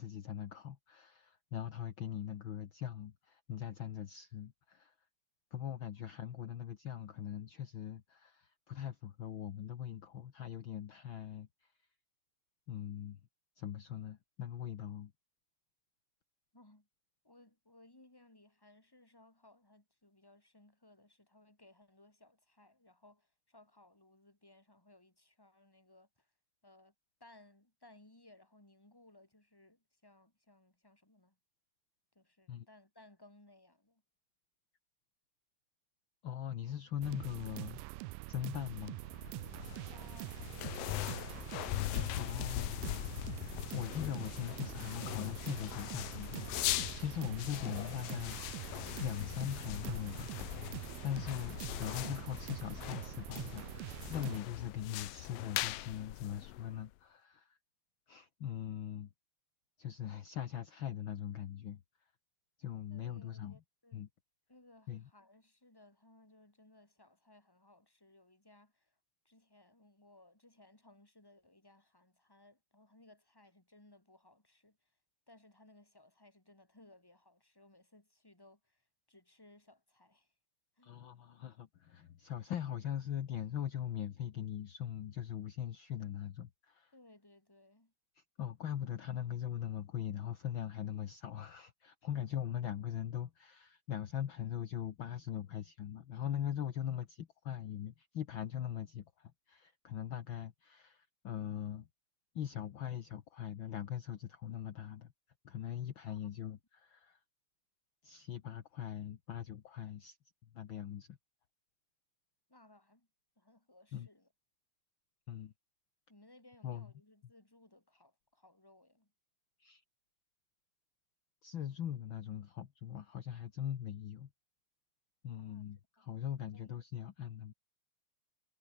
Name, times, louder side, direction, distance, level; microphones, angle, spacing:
voice 1, 0.0-4.9 5.5-11.7 12.7-13.2 13.6-15.1 32.5-32.7 36.2-37.8 38.3-39.0 42.1-50.8 51.0-57.6 58.1-59.1 59.8-61.8 62.6-63.6 63.9-64.1 64.9-65.1 80.8-86.9 88.1-101.9 102.3-105.1 105.4-107.2 108.0-110.2 110.4-111.2 113.9-114.1 115.3-115.5 116.6-116.9 119.6-119.8 121.4-124.3 125.2-127.5, left 10 dB, 60° left, 1.3 m, -41 dB
voice 2, 16.5-16.9 17.2-26.3 26.6-26.9 27.2-31.4 32.1-34.0 39.9-41.0 62.9-64.1 64.5-69.0 69.2-75.0 75.3-80.3 80.8-81.0 86.9-87.9 92.1-92.3 106.1-106.6 112.5-113.1 113.3-114.3 116.1-119.1 125.3-125.6 126.0-126.1 126.5-126.8, left 2 dB, 5° left, 3.4 m, -63 dB
sound 1, 37.0-54.4, right 20 dB, 85° right, 2.2 m, -45 dB
sound 2, 39.1-56.9, left 16 dB, 85° left, 1.3 m, -41 dB
omnidirectional pair, 3.7 m